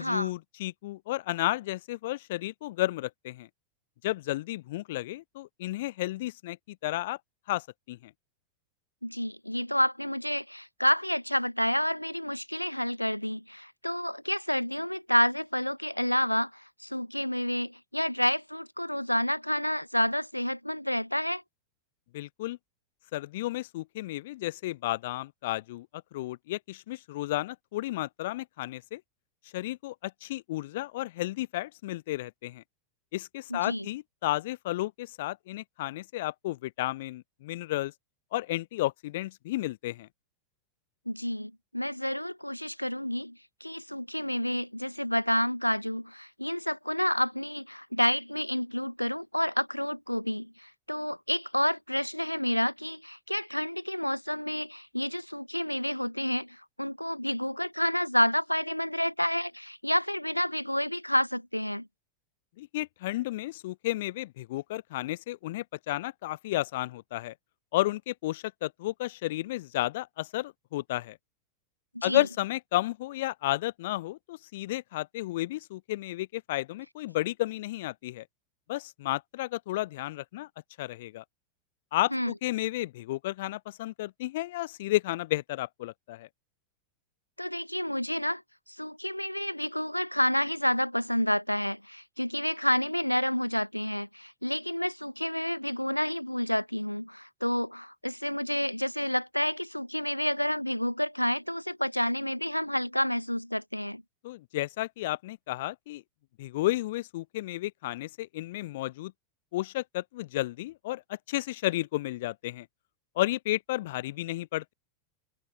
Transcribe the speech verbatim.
खजूर, चीकू और अनार जैसे फल शरीर को गर्म रखते हैं। जब जल्दी भूख लगे तो इन्हें हेल्दी स्नैक की तरह आप खा सकती हैं। जी, ये तो आपने मुझे काफ़ी अच्छा बताया और मेरी मुश्किलें हल कर दी। तो क्या सर्दियों में ताज़े फलों के अलावा सूखे मेवे या ड्राई फ्रूट्स को रोज़ाना खाना ज़्यादा सेहतमंद रहता है? बिल्कुल, सर्दियों में सूखे मेवे जैसे बादाम, काजू, अखरोट या किशमिश रोजाना थोड़ी मात्रा में खाने से शरीर को अच्छी ऊर्जा और हेल्दी फैट्स मिलते रहते हैं। इसके साथ जी, ही ताज़े फलों के साथ इन्हें खाने से आपको विटामिन, मिनरल्स और एंटीऑक्सीडेंट्स भी मिलते हैं। जी, मैं ज़रूर कोशिश करूँगी कि सूखे मेवे जैसे बादाम, काजू इन सबको ना अपनी डाइट में इंक्लूड करूँ और अखरोट को भी। तो एक और प्रश्न है मेरा कि क्या ठंड के मौसम में ये जो सूखे मेवे होते हैं, उनको भिगोकर खाना ज़्यादा फायदेमंद रहता है या फिर बिना भिगोए भी खा सकते हैं? देखिए, ठंड में सूखे मेवे भिगोकर खाने से उन्हें पचाना काफ़ी आसान होता है और उनके पोषक तत्वों का शरीर में ज़्यादा असर होता है। जी। अगर समय कम हो या आदत ना हो तो सीधे खाते हुए भी सूखे मेवे के फायदों में कोई बड़ी कमी नहीं आती है। बस मात्रा का थोड़ा ध्यान रखना अच्छा रहेगा। आप हुँ। सूखे मेवे भिगोकर खाना पसंद करती हैं या सीधे खाना बेहतर आपको लगता है? तो देखिए मुझे ना सूखे मेवे भिगोकर खाना ही ज्यादा पसंद आता है क्योंकि वे खाने में नरम हो जाते हैं। लेकिन मैं सूखे मेवे भिगोना ही भूल जाती हूँ। तो इससे मुझे जैसे लगता है कि सूखे मेवे अगर हम भिगोकर खाएं तो उसे पचाने में भी हम हल्का महसूस करते हैं। तो जैसा कि आपने कहा कि भिगोए हुए सूखे मेवे खाने से इनमें मौजूद पोषक तत्व जल्दी और अच्छे से शरीर को मिल जाते हैं और ये पेट पर भारी भी नहीं पड़ते।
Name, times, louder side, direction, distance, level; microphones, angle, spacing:
voice 1, 0.0-3.5 4.0-7.2 7.5-8.1 22.1-22.6 23.1-25.9 26.1-29.0 29.5-32.6 33.1-37.9 38.3-40.1 62.6-67.3 67.7-71.2 72.0-78.2 78.7-80.5 80.8-81.2 81.9-86.3 104.2-106.0 106.4-109.1 109.5-112.7 113.2-114.7, left 17 dB, 55° left, 0.8 m, -32 dB
voice 2, 9.0-21.4 33.5-33.9 41.1-61.9 71.9-72.2 82.1-82.3 87.4-88.4 88.8-104.0, equal, 90° left, 0.9 m, -29 dB
figure-of-eight pair, 90°, 0 cm